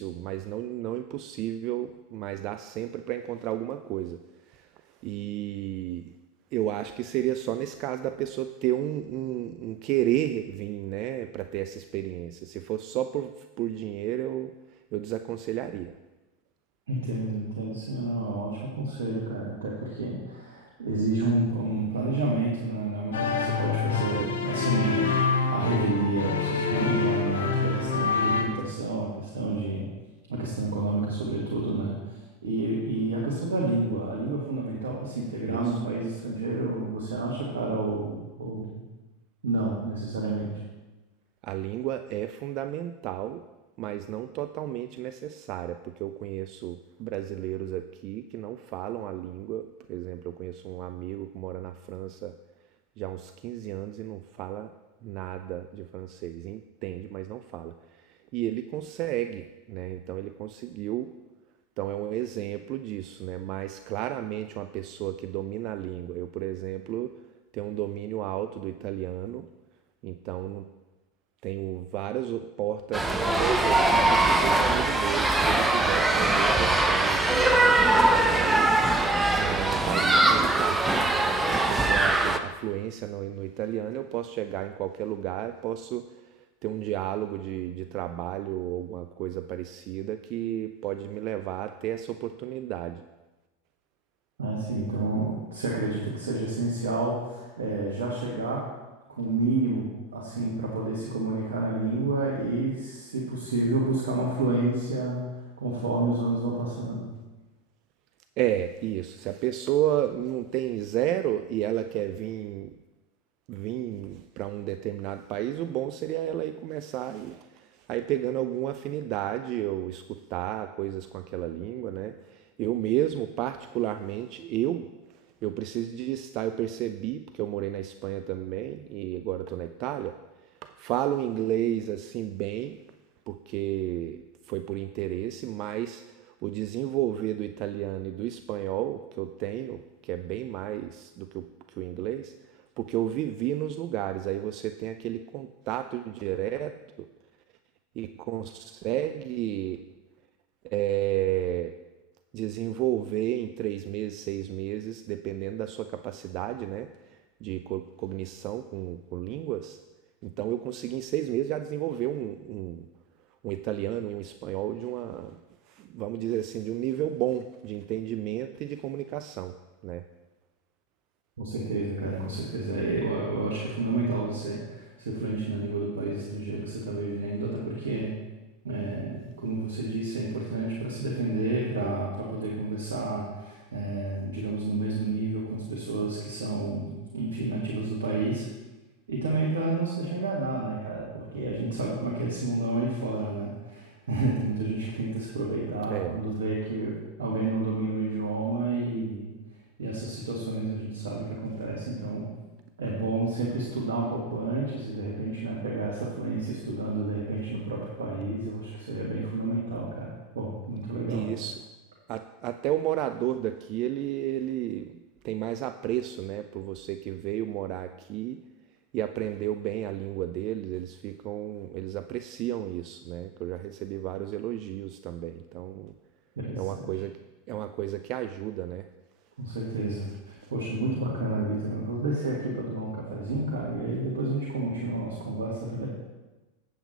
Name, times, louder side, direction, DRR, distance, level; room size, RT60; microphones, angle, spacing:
voice 1, 0.0-4.2 4.5-6.1 6.5-15.9 24.1-24.3 35.4-35.8 41.4-43.4 43.8-52.4 53.0-54.7 55.0-61.1 61.8-67.1 67.5-69.5 70.0-70.7 71.4-78.7 79.4-80.8 81.1-93.0 108.4-112.7 113.5-124.9 125.4-130.2 130.6-132.8 133.3-147.1 148.0-149.8 150.6-151.7 152.3-159.8 160.2-162.9 163.4-165.4 165.7-169.6 169.8-170.1 195.9-196.2 211.1-211.6 212.1-215.0 215.2-218.4 218.9-225.9 226.6-227.2 227.5-228.9, right 13 dB, 50° right, 10 dB, 0.3 m, -32 dB
voice 2, 16.9-29.8 30.3-38.8 39.4-40.6 94.4-98.7 99.1-107.1 171.4-178.2 178.6-188.4 189.1-199.3 199.8-202.3 202.8-211.4 226.4-226.9 229.4-235.9, right 2 dB, 75° right, -3 dB, 1.6 m, -30 dB
sound 1, 23.1-28.4, left 4 dB, 75° left, 1.2 m, -26 dB
sound 2, 72.9-82.4, right 2 dB, 10° right, 0.7 m, -22 dB
8.3 x 8.0 x 4.1 m, 1.1 s
hypercardioid pair, 90°, 0 cm